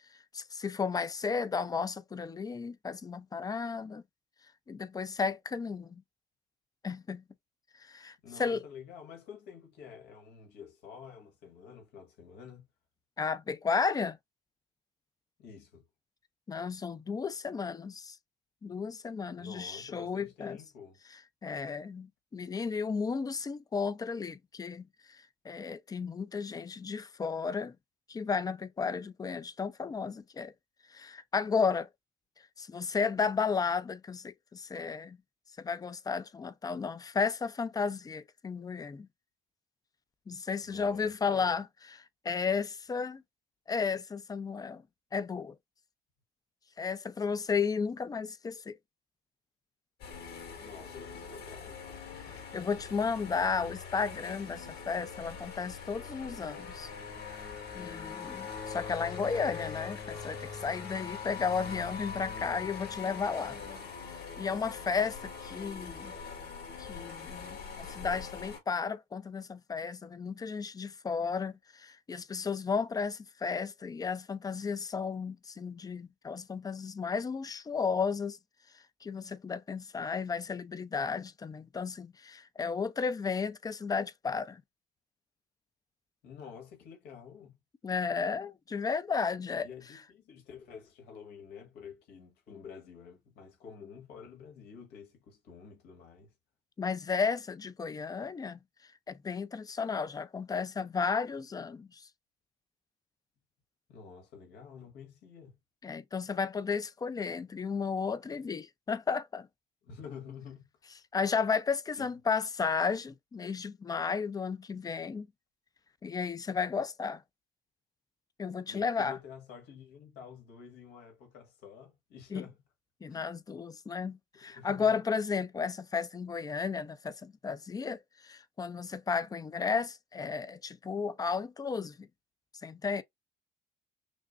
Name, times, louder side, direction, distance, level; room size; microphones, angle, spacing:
voice 1, 0.3-4.0 4.7-6.0 6.8-7.2 7.8-8.6 13.2-14.2 16.5-18.2 18.6-20.6 21.4-27.7 28.1-30.5 30.9-31.9 32.6-35.2 35.6-39.1 40.3-43.2 43.7-44.8 45.1-45.5 46.8-48.8 52.2-56.9 57.7-63.6 64.1-66.1 66.8-78.4 79.0-84.6 87.8-89.7 96.8-98.6 99.1-102.0 105.8-109.5 111.1-115.3 116.0-117.2 118.4-119.2 122.3-122.5 123.0-132.1 132.6-133.0, left 5 dB, 20° left, 0.5 m, -33 dB
voice 2, 8.2-12.7 15.4-15.9 19.4-21.0 40.6-41.6 50.6-52.5 86.2-87.6 89.6-96.3 103.9-105.6 109.8-110.7 112.0-112.1 118.7-122.6 123.1-123.3 124.4-125.0, left 7 dB, 85° left, 1.7 m, -49 dB
mowing the lawn grass mower lawn mower, 50.0-68.6, left 6 dB, 70° left, 3.0 m, -42 dB
6.1 x 2.1 x 2.5 m
cardioid pair, 110°, 17 cm